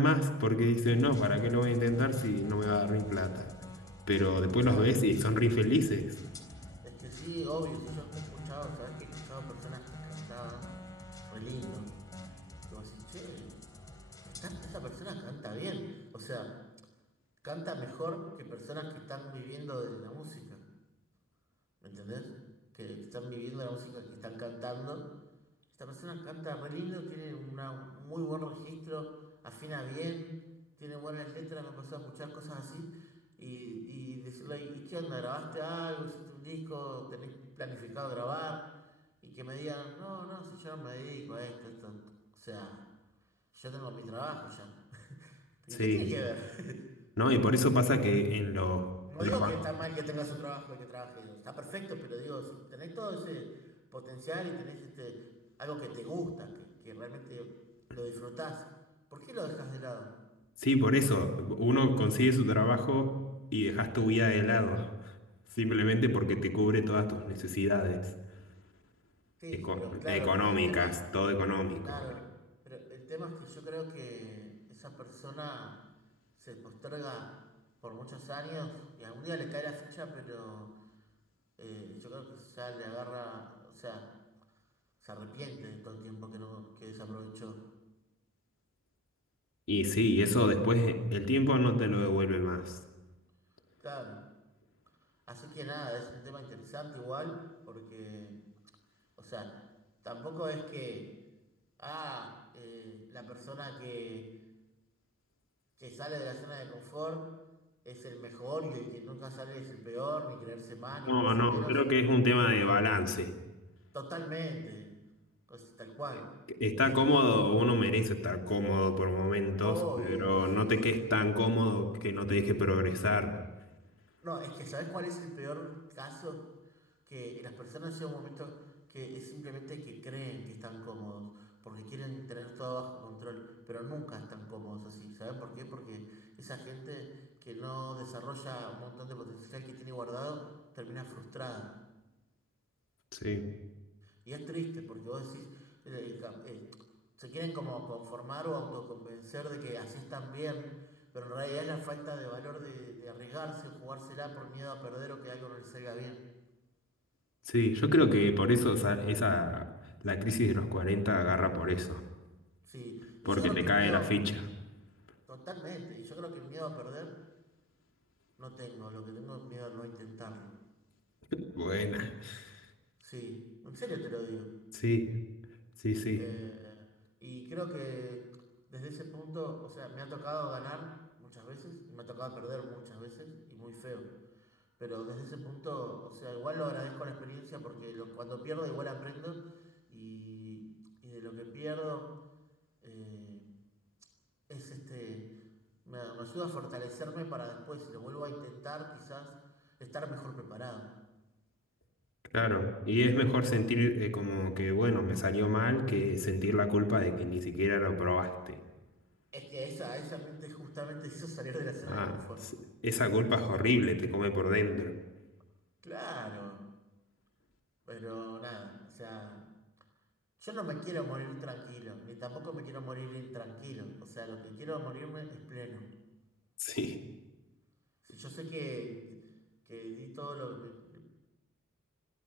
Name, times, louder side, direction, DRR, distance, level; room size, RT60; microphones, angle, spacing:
voice 1, 0.0-3.5 4.1-6.0 45.7-46.0 47.2-48.9 49.2-49.5 60.6-63.2 63.5-65.1 65.6-68.0 69.5-69.8 70.1-72.0 89.7-92.8 111.1-113.3 116.6-123.4 143.2-143.4 157.5-159.6 160.0-162.0 163.2-164.3 171.3-172.5 174.8-175.1 175.8-176.2 202.3-208.6 211.9-212.1 212.8-215.0 226.6-227.0, left 1 dB, 80° left, 3 dB, 2.9 m, -28 dB
sound 1, 0.8-14.9, left 1 dB, 20° left, 3.5 m, -48 dB
voice 2, 4.5-4.9 6.8-10.7 11.3-11.9 12.7-13.6 14.3-16.5 17.4-20.6 21.8-22.3 22.7-25.1 25.8-29.1 29.4-30.4 30.8-33.1 33.4-38.6 39.2-42.0 42.4-42.8 43.5-45.4 45.7-46.9 49.1-55.3 55.6-57.5 57.9-58.6 59.1-60.1 69.4-70.9 71.8-72.3 72.6-75.8 76.4-77.3 77.8-80.7 81.6-84.1 85.0-87.6 93.8-94.2 95.3-97.4 97.7-98.4 99.2-99.6 100.0-101.1 101.8-104.3 105.8-107.2 107.8-111.8 112.4-112.7 113.9-115.0 115.5-116.3 116.8-117.3 119.6-120.7 121.0-121.3 124.2-126.4 126.7-126.8 127.1-128.5 128.9-140.4 140.7-141.7 144.3-146.7 147.2-156.2 162.7-164.1 165.3-167.1 168.4-170.5 173.0-174.5 176.1-176.9 177.2-178.2 178.7-180.9 181.2-184.1 184.5-189.4 189.9-190.7 191.0-192.1 192.8-193.5 194.5-195.3 195.9-200.9 209.3-212.4 215.8-216.6 217.9-219.5 220.4-225.9 228.0-229.2 229.7-231.0, right 1 dB, 15° right, 7 dB, 4.6 m, -42 dB
29.5 x 23.5 x 5.8 m, 1.0 s
head